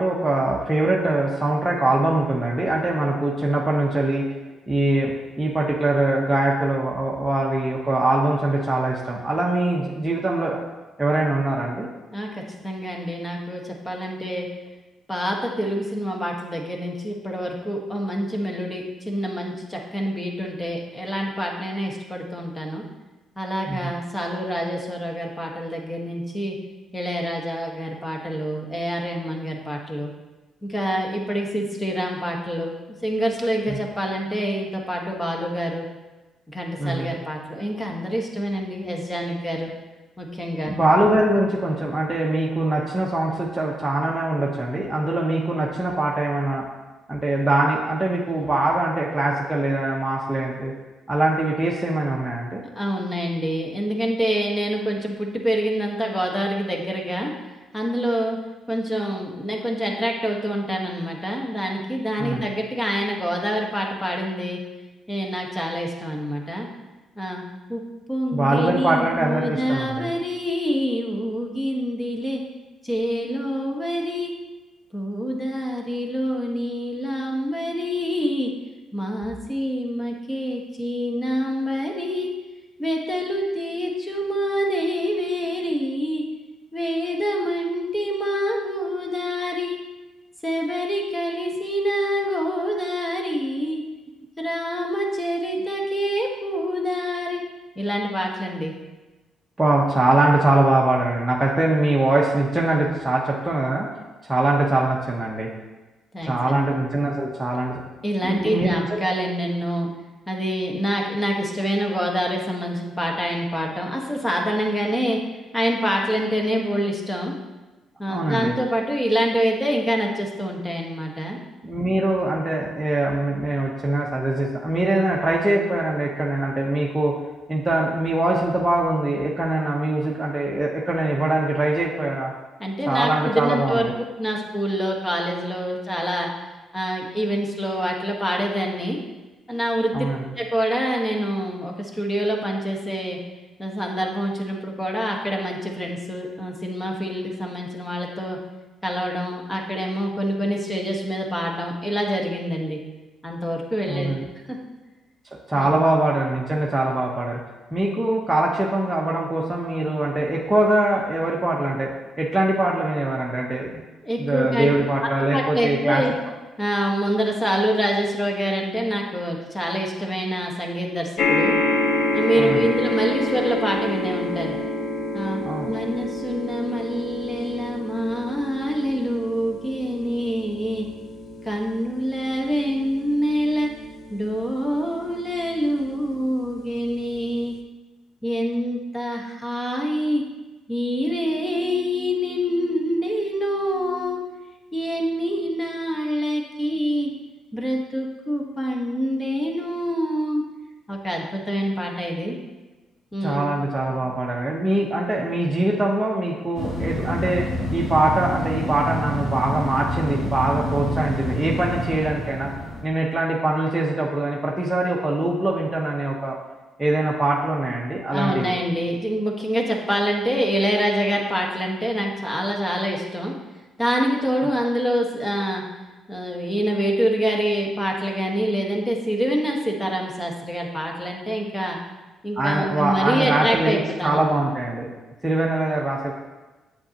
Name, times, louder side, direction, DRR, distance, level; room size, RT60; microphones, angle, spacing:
voice 1, 0.0-4.3 4.7-5.1 5.4-10.6 11.0-11.9 23.7-23.9 33.7-33.8 36.8-37.1 40.6-46.7 47.1-50.7 51.1-52.6 62.2-62.5 68.3-70.1 99.6-103.9 104.2-105.5 106.2-107.8 108.2-109.1 118.1-118.6 121.6-127.1 127.5-132.3 132.9-133.9 139.9-140.2 153.8-154.3 155.5-157.4 157.7-161.9 162.2-163.8 164.2-166.0 172.4-172.7 175.4-175.7 203.2-207.5 207.7-212.5 212.8-216.4 216.8-218.6 232.4-234.9 235.2-236.1, right 2 dB, 15° right, -3 dB, 1.0 m, -22 dB
voice 2, 12.1-14.5 15.1-22.8 23.4-26.6 26.9-30.1 30.6-32.7 33.0-35.8 36.5-39.7 40.2-40.7 52.6-57.3 57.7-58.4 58.7-64.6 65.1-66.7 67.2-67.4 67.7-67.8 68.1-72.4 72.8-74.3 74.9-78.5 78.9-82.3 82.8-86.2 86.7-89.8 90.4-93.8 94.4-97.4 97.8-98.7 106.1-106.7 108.0-109.9 110.3-115.2 115.5-117.3 118.0-121.4 132.6-133.9 134.2-136.3 136.7-139.0 139.5-139.9 140.3-143.2 143.6-148.4 148.8-152.8 153.2-154.2 154.5-154.6 155.5-155.7 164.0-164.7 165.3-166.1 166.6-171.6 172.1-174.6 175.1-180.9 181.4-183.7 184.1-187.5 188.2-190.2 190.7-194.2 194.7-197.1 197.5-200.4 200.9-202.4 203.1-203.4 218.1-223.3 223.8-225.6 226.1-231.8 232.2-234.4, equal, 15° left, 1 dB, 1.5 m, -26 dB
sound 1, 171.2-185.7 186.5-186.6 186.8-186.9, left 2 dB, 60° left, 0.8 m, -28 dB
sound 2, 206.5-212.8, left 1 dB, 45° left, 2.7 m, -28 dB
7.8 x 7.7 x 3.0 m, 1.1 s
cardioid pair, 90°, 0 cm